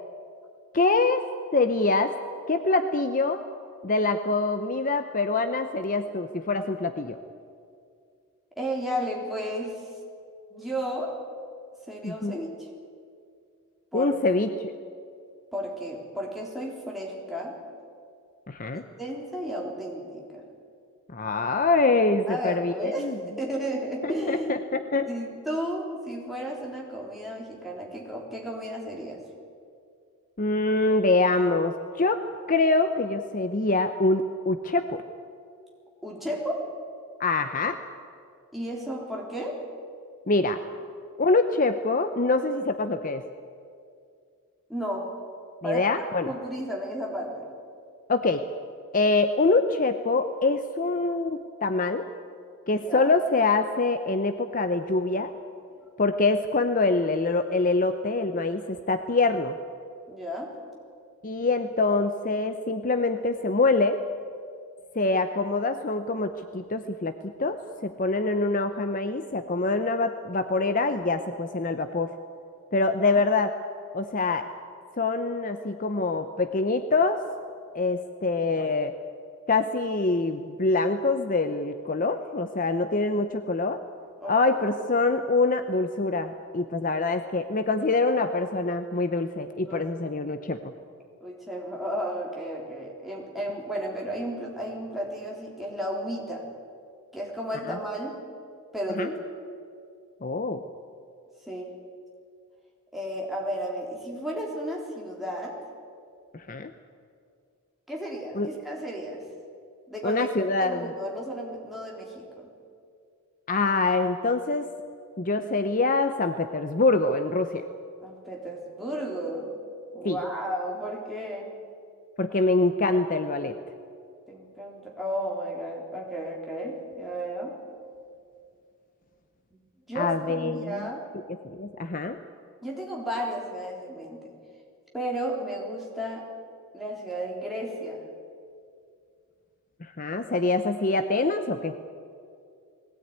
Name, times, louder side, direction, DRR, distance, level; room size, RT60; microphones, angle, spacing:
voice 1, 0.7-1.3 1.5-2.1 2.5-3.4 3.8-7.2 12.0-12.4 13.9-14.7 18.5-18.8 21.1-23.2 24.0-25.1 30.4-35.0 37.2-37.8 40.3-40.6 41.2-43.2 45.6-46.3 48.1-48.5 48.9-52.0 52.7-55.3 56.0-59.6 61.2-64.0 65.0-72.1 72.7-73.5 73.9-74.5 75.0-77.2 77.7-78.9 79.5-83.8 84.2-90.6 97.6-97.8 99.0-99.1 100.2-100.6 106.3-106.7 108.3-108.5 110.0-110.9 113.5-114.7 115.2-117.6 120.0-120.2 122.2-123.5 129.9-130.9 131.4-132.2 139.8-141.7, left 3 dB, 40° left, 9 dB, 0.7 m, -25 dB
voice 2, 8.6-9.7 10.5-11.1 11.9-12.7 13.9-14.1 15.5-17.6 18.7-20.4 22.3-24.5 25.0-29.2 36.0-36.6 38.5-39.6 44.7-45.1 45.6-47.5 52.7-53.1 60.1-60.5 84.2-84.6 89.7-89.8 91.2-96.4 97.1-98.2 98.7-99.1 101.5-101.7 102.9-105.6 107.9-109.2 109.9-110.3 110.6-112.5 118.0-119.5 119.9-121.5 124.3-127.5 129.9-131.0 132.6-134.2 134.9-136.2 136.7-138.0, equal, ahead, -3 dB, 3.7 m, -33 dB
20.0 x 17.0 x 9.6 m, 2.3 s
head